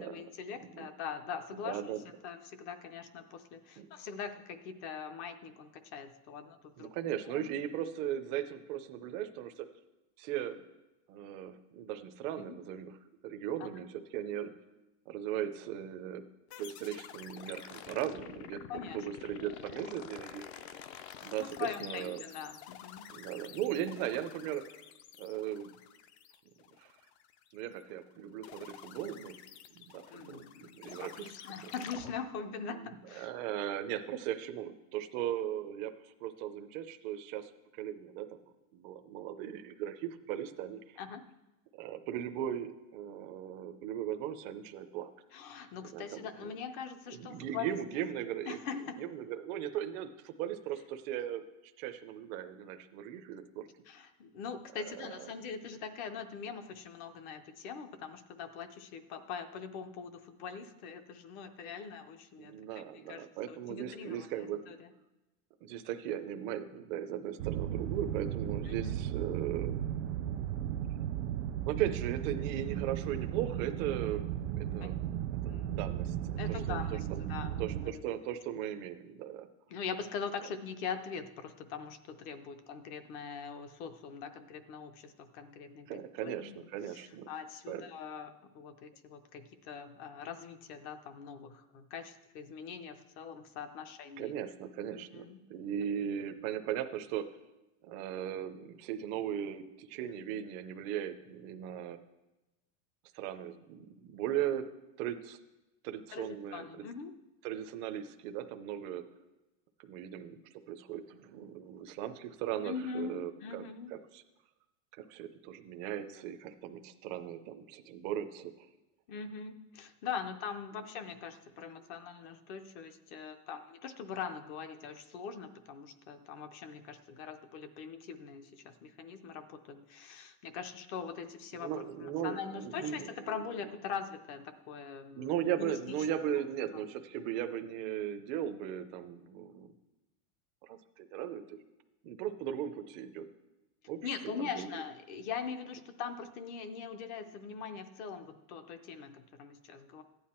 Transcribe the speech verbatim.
интеллекта. Да, да, соглашусь, Да-да-да. это всегда, конечно, после ну, всегда как какие-то маятник, он качается то в одну, то в Ну, другую конечно. Ну, сторону. и просто за этим просто наблюдаешь, потому что все, э, ну, даже не страны, назовем их регионами, Ага. все-таки они развиваются, э, по историческим меркам по-разному. Где-то Конечно. побыстрее, где-то помедленнее. И, да, Ну, в своем соответственно, темпе, да. Мгм. да-да. Ну, я не знаю, я, например, э, ну, я как, я люблю смотреть футбол, ну, да, футбол, европейский Отлично. футбол. Отличное хобби, да. Э, нет, просто я к чему? То, что я п просто стал замечать, что сейчас поколение, да, там, мало молодые игроки, футболисты, они, Ага. э, при любой, э, при любой возможности они начинают плакать. Ну, Не знаю, кстати, там, да. Но мне кажется, что ги гимн футболисты гимн игра и гимн игра ну, не то нет, футболист просто то, что я ч чаще наблюдаю, не знаю, что на других видах спорта. Ну, кстати, да, на Э, самом деле это же такая, ну, это мемов очень много на эту тему, потому что, да, плачущие по по по любому поводу футболисты, это же, ну, это реально очень, э, такая, да, мне да, кажется, поэтому очень здесь здесь как утрированная бы история. здесь такие они маятник, да, из одной стороны в другую, поэтому Мгм. здесь, э Но опять же, это не не хорошо и не плохо, это это Ань это м, данность. То, это что то, что данность, да. то, что то, что то, что мы имеем, да. Ну, я бы сказала так, что это некий ответ просто тому, что требует конкретное, э, социум, да, конкретное общество в конкретной Ко территории. конечно, конечно. А Поэт отсюда вот эти вот какие-то, а, развития, да, там новых, э, качеств и изменения в целом в соотношении. Конечно, конечно. Мгм. И поня понятно, что, э, все эти новые течения, веяния, они влияют и на страны более традиц традиционные, Традиционно. традиц Мгм. традиционалистские, да, там много, как мы видим, что происходит в в исламских странах, Мгм. э, как Мгм. как вс как всё это тоже меняется и как там эти страны там с этим борются. Мгм. Да, но там вообще, мне кажется, про эмоциональную устойчивость, э, там не то чтобы рано говорить, а очень сложно, потому что там вообще, мне кажется, гораздо более примитивные сейчас механизмы работают. Мне кажется, что вот эти все Ну вопросы ну, эмоциональной устойчивости- это про более какое-то развитое такое, м, ну, я бы ну, я гуманистичное бы нет, ну, общество. всё-таки бы я бы не делал бы там, в развитый, неразвитый. Ну, просто по другому пути идет. Нет, Общество там другие. конечно. э, Я имею в виду, что там просто не не уделяется внимания в целом вот то той теме, о которой мы сейчас говорим.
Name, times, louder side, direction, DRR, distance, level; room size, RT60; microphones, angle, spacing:
voice 1, 0.0-2.0 2.2-6.9 7.3-7.5 12.4-12.6 13.6-13.9 18.7-19.0 21.4-23.1 30.1-33.3 41.0-41.2 45.3-47.7 47.9-48.0 48.5-49.0 53.9-64.9 68.7-69.0 74.8-75.8 76.3-78.0 78.6-78.7 79.7-86.7 86.9-94.3 94.9-95.4 106.1-107.1 112.6-113.9 119.1-131.7 132.0-135.3 135.6-135.8 136.3-136.4 136.7-136.8 144.0-150.0, left 6 dB, 25° left, 10 dB, 0.5 m, -42 dB
voice 2, 0.5-0.9 1.5-2.0 3.8-3.9 6.8-9.7 10.2-10.6 11.1-12.9 13.2-14.5 15.1-16.2 16.6-20.5 21.2-22.2 23.1-24.6 25.2-25.7 26.8-26.9 27.5-29.4 29.7-31.7 32.7-32.8 33.1-35.9 36.2-37.5 37.8-38.4 38.7-41.0 41.7-45.1 45.9-46.5 47.1-51.4 51.8-53.7 54.9-55.3 62.4-64.6 65.6-69.8 71.7-74.2 74.6-74.9 75.4-76.1 76.5-76.8 77.6-79.5 85.9-87.3 87.7-87.8 94.2-97.3 97.8-102.0 103.1-104.7 105.0-105.4 105.8-106.9 107.4-109.0 109.8-110.4 110.7-113.6 113.9-114.2 114.9-118.7 131.5-133.1 135.1-139.7 140.7-141.6 142.0-143.3 143.9-144.1 144.4-144.8, right 10 dB, 30° right, 7 dB, 0.5 m, -38 dB
sound 1, 16.5-28.0 28.4-32.1, left 9 dB, 60° left, 0.7 m, -49 dB
sound 2, 67.4-77.9, right 11 dB, 80° right, 0.7 m, -35 dB
14.5 x 9.5 x 4.3 m, 1.0 s
supercardioid pair, 180°, 38 cm